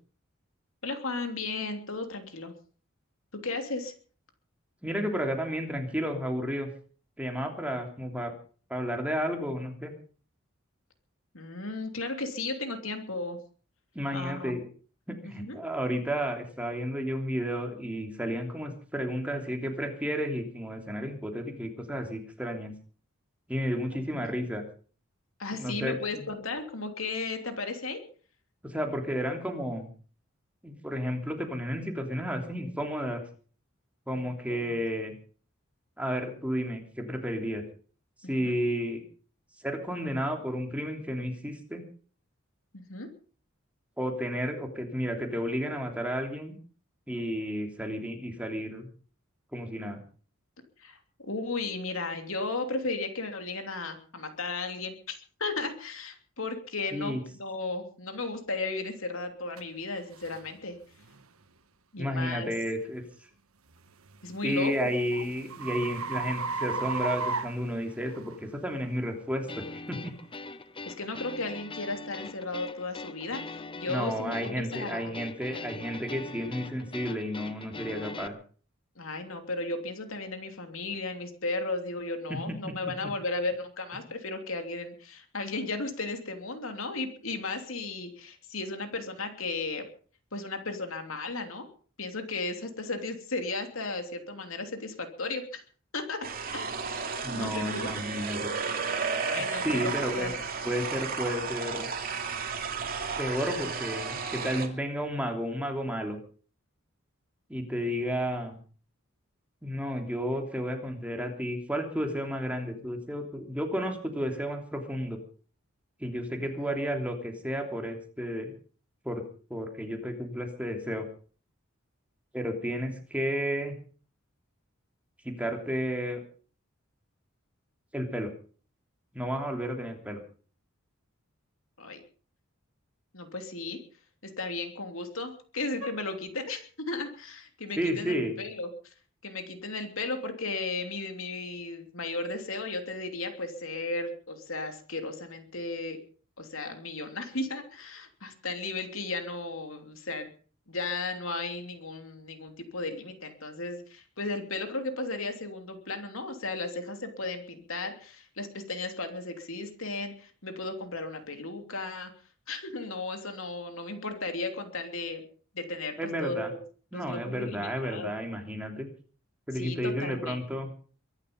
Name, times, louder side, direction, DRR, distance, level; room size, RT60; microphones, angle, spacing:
voice 1, 0.8-2.5 3.3-3.9 11.3-13.4 14.1-14.6 15.2-15.6 24.1-24.2 25.4-28.0 34.1-34.8 38.2-38.5 42.7-43.1 50.8-60.8 61.9-62.5 64.2-65.2 70.9-75.1 79.0-89.9 90.3-91.7 92.0-95.6 95.9-96.3 96.5-97.0 97.3-97.9 99.2-100.3 116.4-116.7 131.8-132.0 133.1-133.8 134.2-138.9 139.2-146.0 146.4-150.3 150.7-162.1 162.5-165.2 165.5-166.6 166.9-168.1 169.5-170.4, left 3 dB, 70° left, 6 dB, 3.0 m, -35 dB
voice 2, 4.8-6.7 7.2-8.3 8.7-9.9 13.9-14.6 15.1-22.7 23.5-24.6 25.5-26.2 28.6-29.9 30.6-33.2 34.1-35.1 36.0-37.6 38.3-39.0 39.6-41.8 44.0-46.5 47.1-48.9 49.5-50.0 56.9-57.2 62.0-63.0 64.4-70.1 73.9-78.4 82.3-82.4 97.2-98.5 99.6-100.3 100.6-101.9 103.2-106.2 107.5-108.6 109.6-115.2 116.0-118.5 119.0-119.2 119.5-121.1 122.3-123.8 125.2-126.2 127.9-128.3 129.1-130.2 137.8-138.3 166.0-166.5 166.9-168.9 169.5-170.7, equal, 5° right, 3 dB, 3.1 m, -32 dB
sound 1, 59.6-59.7 60.2-60.4 61.0-61.2 63.9-68.4, right 4 dB, 80° right, 1.4 m, -34 dB
sound 2, 69.5-78.3, left 3 dB, 25° left, 0.8 m, -42 dB
sound 3, 96.2-104.7, right 5 dB, 45° right, 2.7 m, -33 dB
23.5 x 11.5 x 5.3 m, 0.42 s
head